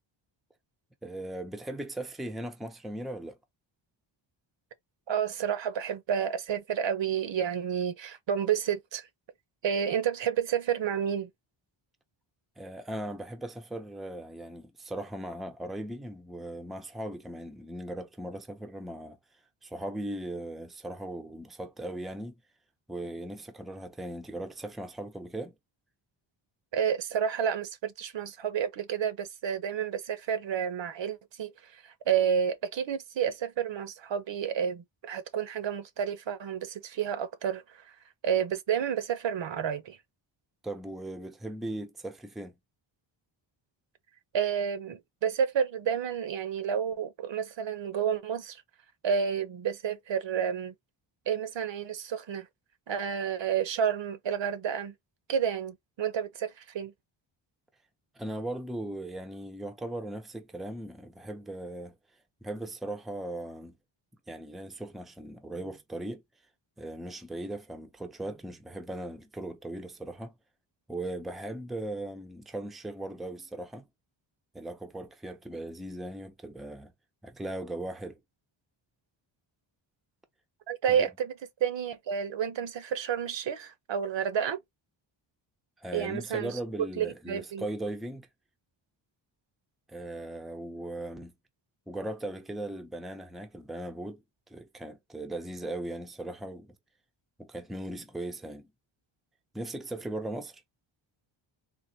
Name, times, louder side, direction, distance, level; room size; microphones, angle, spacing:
voice 1, 1.0-3.4 12.6-19.2 19.6-22.3 22.9-25.5 40.6-42.5 58.1-62.0 62.4-63.8 64.3-66.2 66.8-70.3 70.9-73.9 74.5-76.9 77.2-78.2 80.9-81.1 85.8-88.3 89.9-91.3 91.9-94.2 94.5-96.8 97.4-98.7 99.5-100.6, right 1 dB, ahead, 0.6 m, -38 dB
voice 2, 5.1-9.1 9.6-11.3 26.7-37.9 38.2-40.0 44.3-48.6 49.0-50.7 51.3-52.5 52.9-54.9 55.3-56.9 80.7-84.6 85.9-86.5 86.8-87.6, right 8 dB, 65° right, 0.9 m, -30 dB
3.8 x 2.4 x 2.8 m
cardioid pair, 95°, 48 cm